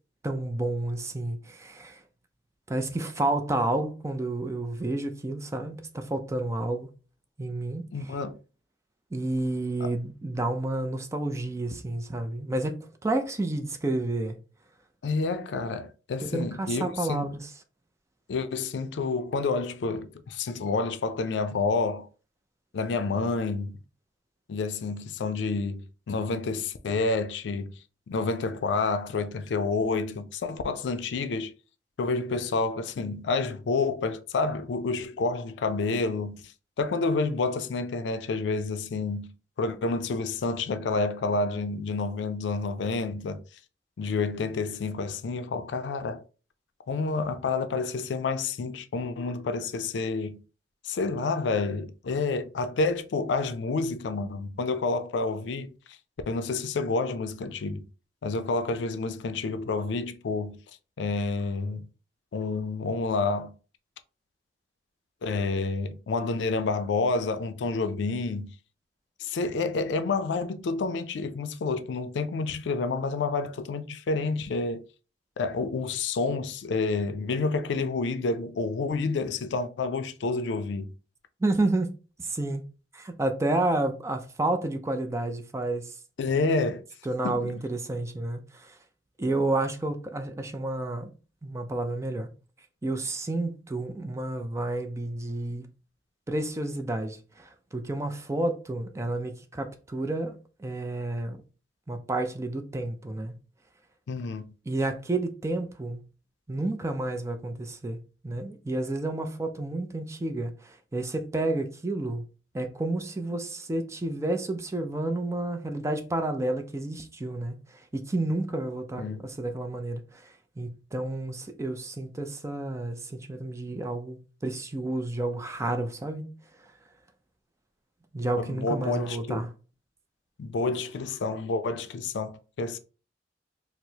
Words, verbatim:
tão bom assim. Parece que falta algo quando eu, eu vejo aquilo, sabe? Parece que tá faltando algo em mim. Mano, E dá uma nostalgia, assim, sabe? Mas é complexo de descrever. é, cara, é Tentando assim, caçar eu sinto, palavras. eu sinto, quando eu olho, tipo, eu sinto, olho as fotos da minha avó, da minha mãe, e assim, que são de noventa e sete, noventa e quatro, oitenta e oito, são fotos antigas. Eu vejo o pessoal, assim, as roupas, sabe? O- Os cortes de cabelo. Até quando eu vejo botas assim na internet, às vezes, assim, programa de Silvio Santos daquela época lá de, de noventa, dos anos noventa, de oitenta e cinco, assim, eu falo, cara, como a parada parecia ser mais simples, como o mundo parecia ser, sei lá, velho. É, até tipo as músicas, mano. Quando eu coloco pra ouvir, eu não sei se você gosta de música antiga, mas eu coloco às vezes música antiga pra ouvir, tipo, é, um, vamos lá, é, uma Adoniran Barbosa, um Tom Jobim. Cê- é, é é uma vibe totalmente, como você falou, tipo, não tem como descrever, mas é uma vibe totalmente diferente. É, é, o- os sons, é, mesmo que aquele ruído, é, o ruído é- se torna gostoso de ouvir. Sim. Até a, a falta de qualidade faz É, se tornar algo interessante, né? Eu acho que eu a- achei uma, uma palavra melhor. Eu sinto uma vibe de preciosidade, porque uma foto, ela meio que captura é, uma parte ali do tempo, né? uhum, E aquele tempo nunca mais vai acontecer, né? E às vezes é uma foto muito antiga, e aí você pega aquilo, é como se você estivesse observando uma realidade paralela que existiu, né? E que nunca vai voltar a ser daquela maneira. Então se- eu sinto essa, esse sentimento de algo precioso, de algo raro, sabe? De algo que nunca boa, mais boa, vai descri- voltar. boa descrição, boa descrição. Porque, assim,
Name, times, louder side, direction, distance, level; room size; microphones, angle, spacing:
voice 1, 0.2-2.0 2.7-6.9 7.4-8.1 9.1-14.4 16.2-17.5 81.4-81.9 82.2-82.6 82.9-85.9 87.1-88.7 89.2-91.1 91.4-92.3 92.8-95.7 96.3-101.4 101.9-103.3 104.7-106.0 106.5-112.2 112.5-120.2 120.6-126.3 128.1-129.5, right 2 dB, 15° right, 0.4 m, -30 dB
voice 2, 7.9-8.3 9.8-9.9 15.0-17.3 18.3-22.1 22.7-23.8 24.5-27.7 28.1-31.5 32.0-36.4 36.8-39.3 39.6-43.4 44.0-46.2 46.9-50.4 50.8-55.7 56.3-57.9 58.2-60.6 61.0-61.8 62.3-63.5 65.2-68.5 69.2-74.8 75.4-80.9 86.2-86.8 87.2-87.5 104.1-104.4 119.0-119.2 128.4-129.4 130.4-132.8, left 3 dB, 80° left, 0.4 m, -29 dB
4.5 x 2.0 x 2.7 m
head